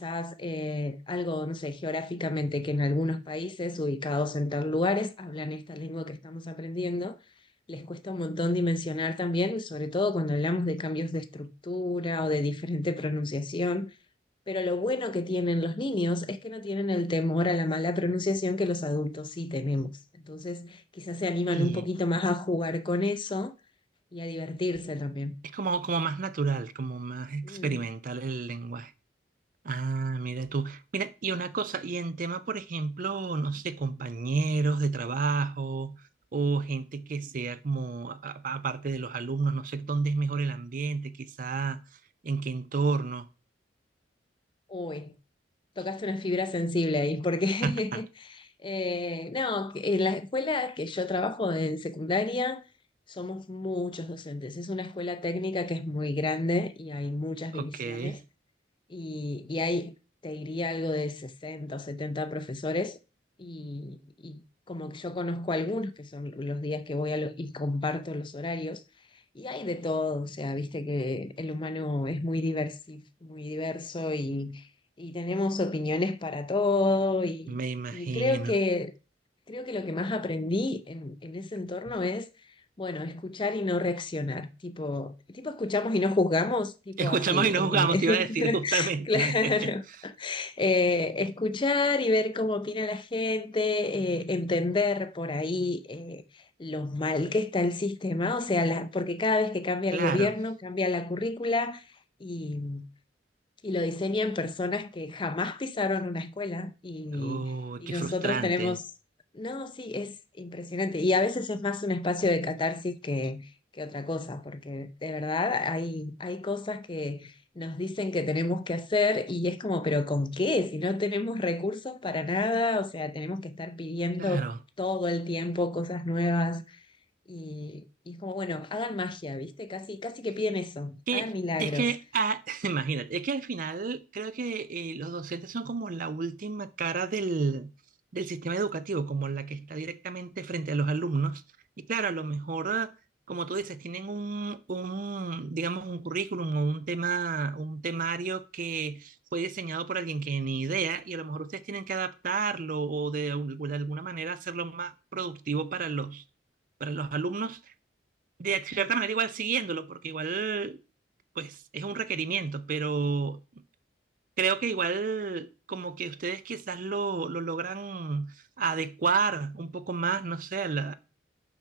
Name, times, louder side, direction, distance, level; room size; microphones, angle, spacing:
voice 1, 0.0-7.1 7.7-13.9 14.5-19.9 20.2-23.5 24.1-25.3 27.4-27.8 44.7-45.1 45.8-48.1 48.6-52.6 53.1-58.2 58.9-59.9 60.2-63.0 63.4-68.8 69.4-74.6 75.0-77.6 77.9-78.9 79.5-82.3 82.8-96.2 96.6-101.8 102.2-102.9 103.6-107.5 107.8-108.8 109.3-113.4 113.7-124.4 124.8-126.6 127.3-131.9, left 2 dB, 25° left, 0.5 m, -30 dB
voice 2, 21.5-21.8 25.5-28.9 29.6-36.0 36.3-41.8 42.2-43.3 47.6-48.0 57.5-58.2 77.5-78.5 81.9-82.0 87.0-89.7 99.9-100.3 107.1-108.8 124.2-124.6 131.1-131.3 131.6-137.7 138.1-141.4 141.8-142.9 143.3-156.2 156.8-157.6 158.4-160.8 161.4-163.4 164.4-170.9, right 4 dB, 45° right, 0.5 m, -30 dB
5.9 x 5.9 x 4.5 m
head